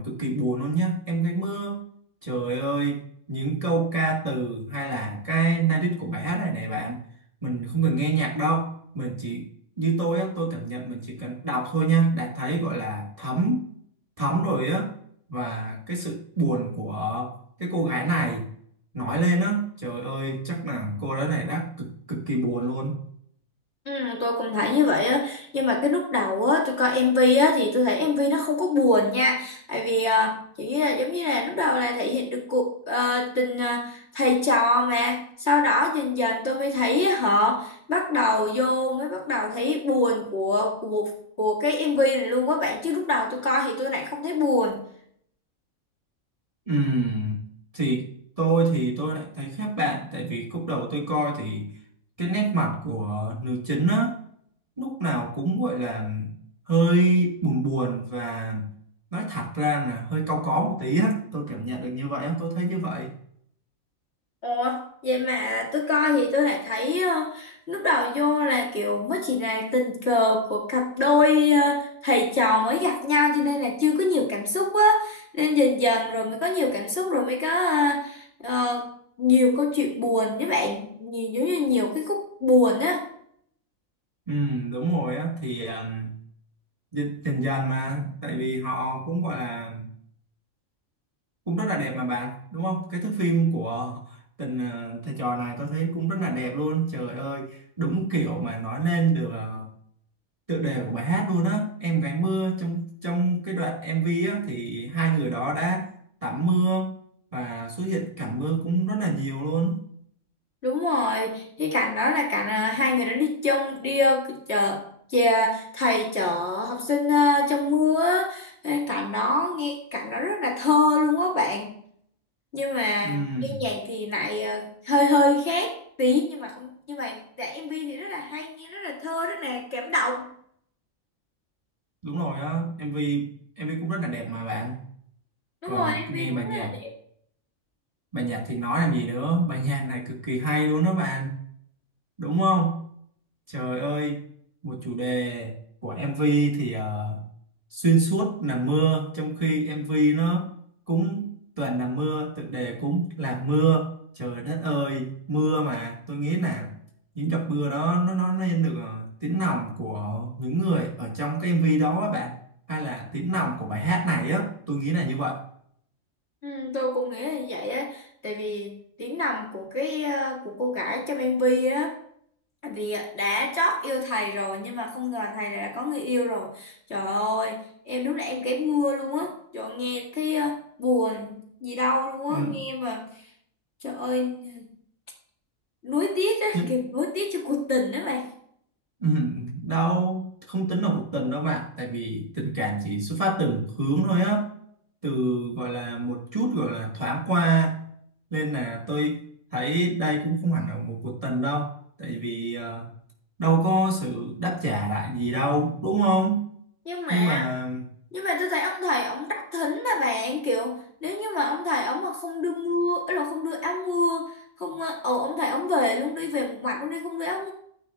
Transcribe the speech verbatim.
cực kỳ buồn luôn nhá. Em thấy mơ, trời ơi, những câu ca từ hay là cái lyric của bài hát này này bạn, mình không cần nghe nhạc đâu, mình chỉ như tôi á, tôi cảm nhận mình chỉ cần đọc thôi nha đã thấy gọi là thấm thấm rồi á. Và cái sự buồn của cái cô gái này nói lên á, trời ơi chắc là cô gái này đã cực cực kỳ buồn luôn. Ừ, tôi cũng thấy như vậy á, nhưng mà cái lúc đầu á tôi coi em vê á thì tôi thấy em vê nó không có buồn nha. Tại vì à, kiểu như là giống như là lúc đầu là thể hiện được cuộc ờ, tình ờ, thầy trò, mà sau đó dần dần tôi mới thấy họ bắt đầu vô mới bắt đầu thấy buồn của của của cái em vê này luôn á bạn, chứ lúc đầu tôi coi thì tôi lại không thấy buồn. Ừm, thì tôi thì tôi lại thấy khác bạn, tại vì khúc đầu tôi coi thì cái nét mặt của nữ chính á lúc nào cũng gọi là hơi buồn buồn, và nói thật ra là hơi cau có một tí á, tôi cảm nhận được như vậy á, tôi thấy như vậy. Ủa, vậy mà tôi coi thì tôi lại thấy ờ, lúc đầu vô là kiểu mới chỉ là tình cờ của cặp đôi ờ, thầy trò mới gặp nhau, cho nên là chưa có nhiều cảm xúc á, nên dần dần rồi mới có nhiều cảm xúc, rồi mới có ờ, ờ, nhiều câu chuyện buồn với bạn, nhiều giống như nhiều cái khúc buồn á. Ừm, đúng rồi á, thì um, dần dần dần mà tại vì họ cũng gọi là cũng rất là đẹp mà bạn, đúng không? Cái thước phim của tình ờ, thầy trò này tôi thấy cũng rất là đẹp luôn, trời ơi, đúng kiểu mà nói lên được ờ, tựa đề của bài hát luôn á, em gái mưa. Trong trong cái đoạn em vê á thì hai người đó đã tắm mưa và xuất hiện cảnh mưa cũng rất là nhiều luôn. Đúng rồi, cái cảnh đó là cảnh à, hai người đó đi chung đi ờ, chợ chè thầy chở học sinh ờ, trong mưa á. Cái cảnh đó nghe cảnh đó rất là thơ luôn á bạn, nhưng mà nghe nhạc Ừm, thì lại ờ, hơi hơi khác tí, nhưng mà không nhưng mà tại em vê thì rất là hay, nghe rất là thơ, rất là cảm động. đúng rồi á, em vê em vê cũng rất là đẹp mà bạn. Đúng rồi, Còn em vê nghe cũng bài rất là nhạc đẹp. bài nhạc thì nói làm gì nữa, bài nhạc này cực kỳ hay luôn đó bạn, đúng không? Trời ơi, một chủ đề của em vê thì ờ, xuyên suốt là mưa, trong khi em vê nó cũng toàn là mưa, tựa đề cũng là mưa. Trời đất ơi, mưa mà tôi nghĩ là những giọt mưa đó nó nó nên được ờ, tiếng lòng của những người ở trong cái em vê đó các bạn, hay là tiếng lòng của bài hát này á, tôi nghĩ là như vậy. Ừ, tôi cũng nghĩ là như vậy á, tại vì tiếng nằm của cái ờ, của cô gái trong em vê á, vì đã trót yêu thầy rồi nhưng mà không ngờ thầy đã có người yêu rồi. Trời ơi, em đúng là em kém mưa luôn á. Trời ơi, nghe cái ờ, buồn gì đâu luôn á, Ừ, nghe mà trời ơi, nuối tiếc á, kiểu nhưng nuối tiếc cho cuộc tình đó mày. ừ, đâu không tính là cuộc tình đâu bạn, tại vì tình cảm chỉ xuất phát từ một hướng thôi á, từ gọi là một chút gọi là thoáng qua, nên là tôi thấy đây cũng không hẳn là một cuộc tình đâu, tại vì ờ, đâu có sự đáp trả lại gì đâu, đúng không? Nhưng Nhưng mà mà nhưng mà tôi thấy ông thầy ông đắc thính mà bạn, kiểu nếu như mà ông thầy ông mà không đưa mưa ấy, là không đưa áo mưa, không ờ ờ, ông thầy ông về luôn, đi về một mặt luôn, đi không đưa áo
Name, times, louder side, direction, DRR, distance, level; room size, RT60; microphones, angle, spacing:
voice 1, 0.0-1.8 2.2-7.0 7.4-9.5 9.8-13.7 14.2-14.9 15.3-18.5 18.9-23.0 46.7-47.4 47.7-48.1 48.4-51.7 52.2-54.2 54.8-56.3 56.7-58.7 59.1-63.2 84.3-86.1 86.9-89.9 91.5-99.7 100.5-105.9 106.2-106.9 107.3-109.8 123.0-123.6 132.0-134.9 135.7-136.8 138.1-141.4 142.2-142.8 143.5-144.2 144.6-145.6 145.8-147.2 147.7-150.5 150.9-151.3 151.6-156.7 157.2-162.4 162.7-165.5 182.3-182.6 186.5-186.7 189.0-194.5 195.0-197.8 198.3-199.2 199.5-201.7 202.0-202.9 203.4-206.5 207.1-207.9, right 2 dB, 25° right, -1 dB, 1.7 m, -26 dB
voice 2, 23.9-44.8 64.4-78.9 79.2-83.1 110.6-121.7 122.5-130.3 135.6-136.9 166.4-172.0 172.6-183.0 183.8-184.7 185.8-188.3 206.9-207.5 208.1-217.5, left 2 dB, 50° left, -1 dB, 2.4 m, -25 dB
14.5 x 8.9 x 2.4 m, 0.65 s
omnidirectional pair, 1.4 m